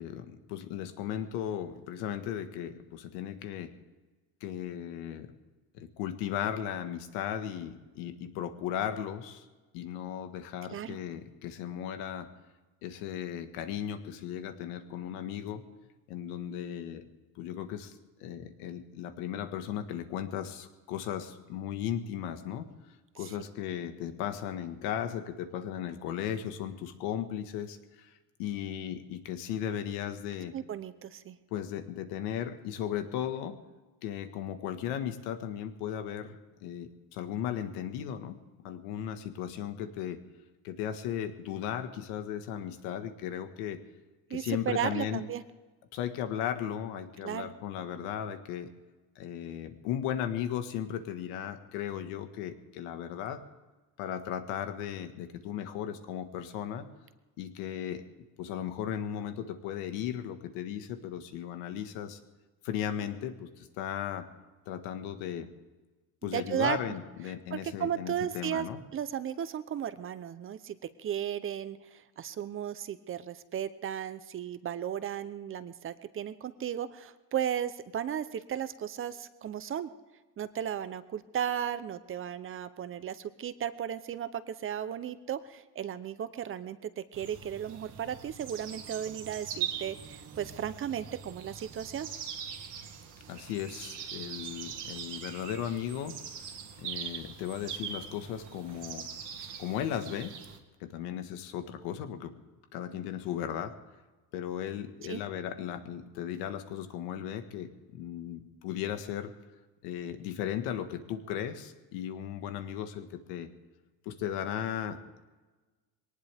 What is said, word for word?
Eh, pues, les comento precisamente de que, pues, se tiene que que, eh, cultivar la amistad y y y procurarlos, y no dejar Claro. que que se muera ese cariño que se llega a tener con un amigo, en donde, pues, yo creo que es, eh, el la primera persona que le cuentas cosas muy íntimas, ¿no? Cosas Sí. que te pasan en casa, que te pasan en el colegio, son tus cómplices, y y que sí deberías Es muy de, bonito, sí. pues, de de tener y sobre todo, que como cualquier amistad también puede haber, eh, pues, algún malentendido, ¿no? Alguna situación que te que te hace dudar quizás de esa amistad, y creo que que Y siempre superarla también, también. pues, hay que hablarlo, hay que hablar Claro. con la verdad, hay que, eh, un buen amigo siempre te dirá, creo yo, que que la verdad para tratar de de que tú mejores como persona, y que, pues, a lo mejor en un momento te puede herir lo que te dice, pero si lo analizas fríamente, pues, te está tratando de, pues, De de ayudar ayudar. en de en Porque ese como en tú ese tema, decías, ¿no? los amigos son como hermanos, ¿no? Y si te quieren, asumo, si te respetan, si valoran la amistad que tienen contigo, pues, van a decirte las cosas como son. No te la van a ocultar, no te van a ponerle azuquitar por encima para que sea bonito. El amigo que realmente te quiere y quiere lo mejor para ti, seguramente va a venir a decirte, pues, francamente cómo es la situación. Así es, el el verdadero amigo, eh, te va a decir las cosas como como él las ve, que también esa es otra cosa, porque cada quien tiene su verdad, pero él él la Sí. verá la te dirá las cosas como él ve, que, mm, pudiera ser, eh, diferente a lo que tú crees, y un buen amigo es el que te, pues, te dará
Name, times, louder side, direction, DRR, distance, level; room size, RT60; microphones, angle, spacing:
voice 1, 0.0-3.7 4.4-5.3 5.7-9.4 9.7-12.3 12.8-15.6 16.1-17.1 17.3-22.7 23.2-28.1 28.4-30.5 31.5-33.6 34.0-38.4 38.6-40.2 40.6-43.8 44.3-45.2 45.9-48.7 49.1-53.4 54.0-56.9 57.4-58.0 58.4-62.2 62.6-64.3 64.6-65.5 66.2-68.8 93.3-96.2 96.8-99.1 99.6-100.4 100.8-102.3 102.7-103.7 104.3-109.3 109.8-113.5 114.0-115.2, left 10 dB, 90° left, 8 dB, 1.7 m, -36 dB
voice 2, 30.5-31.4 44.3-45.4 47.2-47.5 66.2-66.8 67.5-68.7 68.9-79.9 80.4-92.1 105.1-105.2, right 9 dB, 30° right, 13 dB, 0.8 m, -35 dB
sound 1, 87.1-100.6, right 8 dB, 50° right, 1.9 m, -42 dB
22.0 x 18.5 x 3.5 m, 1.2 s
cardioid pair, 140°, 39 cm